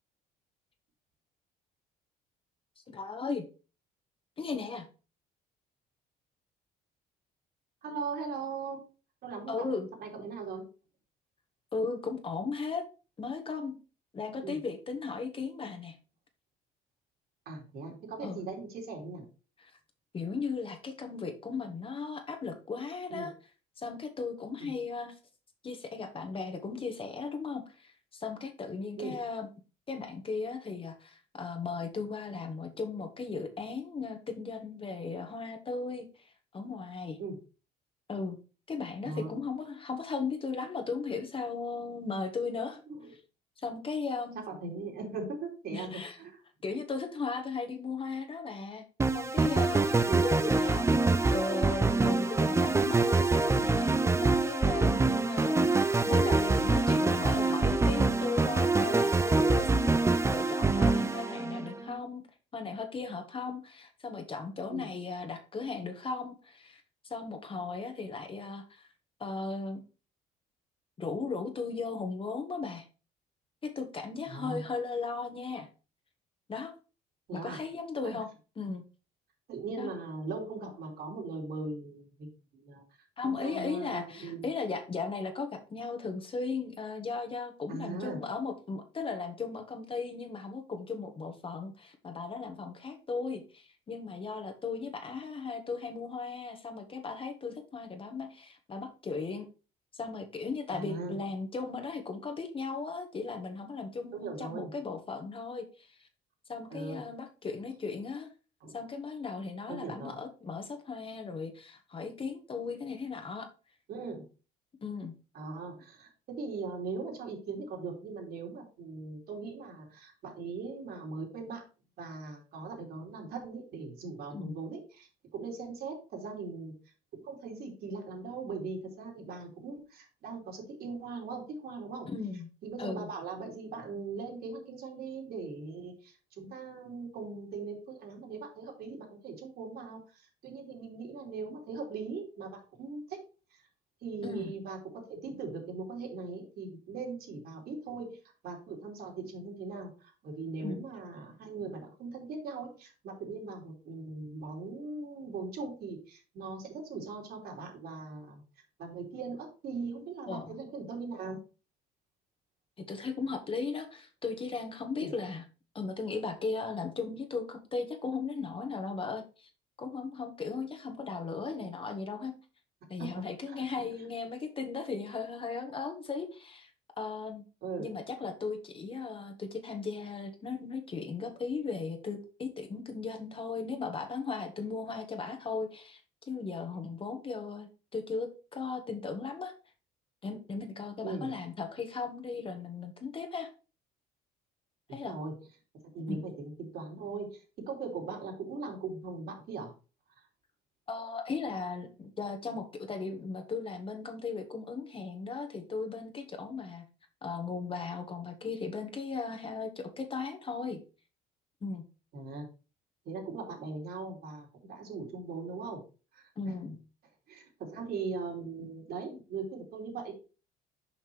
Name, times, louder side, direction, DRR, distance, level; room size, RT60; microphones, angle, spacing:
voice 1, 2.9-3.4 4.4-4.9 9.5-9.9 11.7-12.8 13.2-13.8 14.1-15.9 18.2-18.4 19.6-19.7 20.1-23.3 23.8-25.1 25.6-29.5 29.9-37.2 38.1-38.4 38.7-42.8 43.6-44.4 45.7-46.2 46.6-48.8 49.1-50.9 51.3-62.2 62.5-66.8 67.1-68.9 69.2-69.8 71.0-72.8 73.6-75.7 76.5-76.7 77.3-78.3 78.6-78.8 79.8-79.9 83.2-99.5 99.9-106.1 106.5-108.3 108.7-113.5 114.8-115.1 124.3-124.5 132.1-132.5 132.8-133.1 144.2-144.5 150.6-150.8 160.3-160.6 162.8-165.4 165.7-169.5 169.8-172.3 172.9-176.7 177.0-177.4 177.8-186.0 186.3-189.5 190.2-193.5 194.9-195.1 196.1-196.2 200.9-206.8 207.2-210.8 211.6-211.8 216.4-216.8 219.1-219.2, left 4 dB, 30° left, 6 dB, 1.6 m, -37 dB
voice 2, 7.8-8.8 9.2-9.7 10.0-10.7 14.4-14.6 17.4-19.2 23.1-23.3 24.6-24.7 29.0-29.2 37.2-37.4 39.0-39.3 42.9-43.1 44.3-46.4 50.0-50.2 64.7-64.9 74.3-74.6 77.3-77.6 78.0-78.2 79.5-82.8 83.2-84.5 87.7-88.2 100.7-101.2 104.1-104.7 106.7-107.0 108.6-108.7 109.7-110.2 113.9-114.2 115.3-121.6 122.0-126.7 127.1-132.1 132.6-143.2 143.6-143.7 144.0-148.2 148.4-158.4 158.8-161.4 165.0-165.1 173.0-173.6 177.6-177.9 191.0-191.3 195.0-195.4 195.8-197.4 197.7-199.7 212.1-212.4 213.0-215.8 216.1-216.5 217.3-220.1, right 4 dB, 65° right, 1 dB, 3.0 m, -40 dB
sound 1, 49.0-61.9, right 3 dB, 15° right, 0.6 m, -26 dB
5.9 x 5.4 x 4.7 m, 0.34 s
cardioid pair, 110°, 17 cm